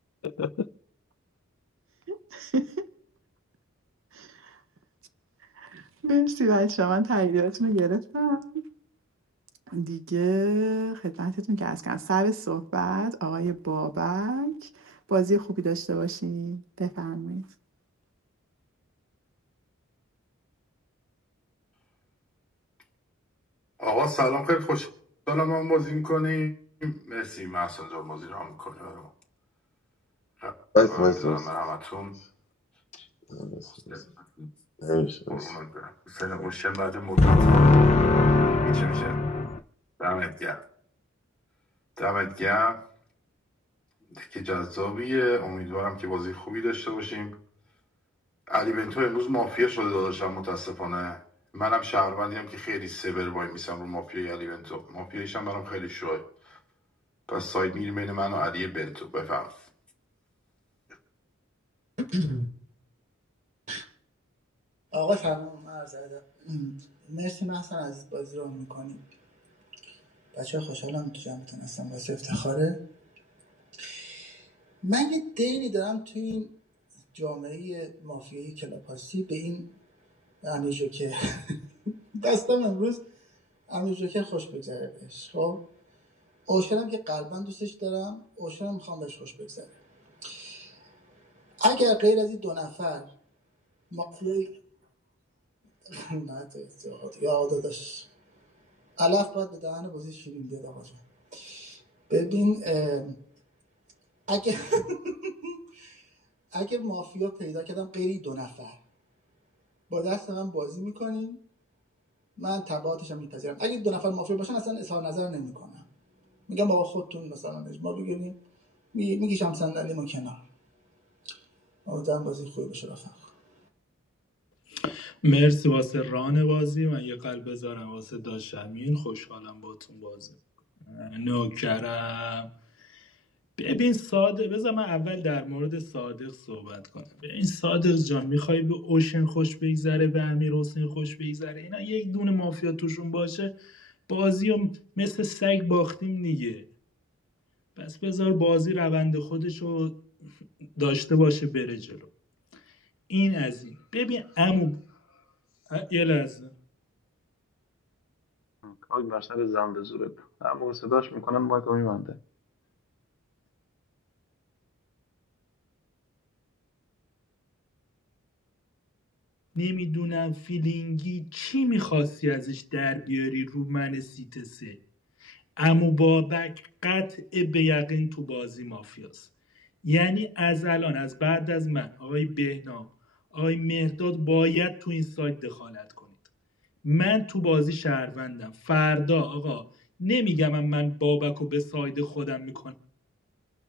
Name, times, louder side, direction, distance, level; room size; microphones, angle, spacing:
voice 1, 2.1-2.9 4.1-4.6 5.6-8.6 9.7-17.4, right 2 dB, 65° right, 0.7 m, -27 dB
voice 2, 23.8-24.9 25.3-26.5 26.8-29.1 30.4-32.2 33.7-34.0 34.4-34.5 35.3-37.7 38.6-39.2 40.0-40.6 42.0-42.8 44.1-47.3 48.5-51.2 51.5-56.2 57.3-59.5, left 1 dB, 5° left, 2.4 m, -29 dB
voice 3, 30.7-31.5 33.3-33.7 34.8-35.6 37.2-39.6, left 2 dB, 30° left, 0.5 m, -21 dB
voice 4, 62.0-62.5 63.7-63.8 64.9-66.7 67.1-69.0 69.8-70.0 70.3-72.8 73.8-74.5 74.8-76.5 77.1-79.6 80.4-83.0 83.7-85.6 86.5-89.7 90.2-91.0 91.6-93.1 93.9-94.5 95.9-98.0 99.0-101.0 101.3-101.8 102.1-103.1 104.3-106.0 106.5-108.8 109.9-111.4 112.4-115.8 116.5-118.3 118.9-120.4 121.3-121.4 121.9-123.3, equal, 35° right, 3.9 m, -30 dB
voice 5, 124.7-129.4 130.0-130.1 130.9-132.5 133.6-143.5 144.1-144.7 145.0-146.6 147.8-149.9 150.8-152.0 153.1-154.7 155.7-156.5 169.5-174.7 175.2-176.5 176.8-179.2 179.8-182.8 183.3-185.8 186.8-189.6 190.0-192.7, left 2 dB, 65° left, 1.1 m, -26 dB
voice 6, 158.6-160.1 160.4-162.0, left 6 dB, 85° left, 0.4 m, -27 dB
27.5 x 11.5 x 2.4 m
head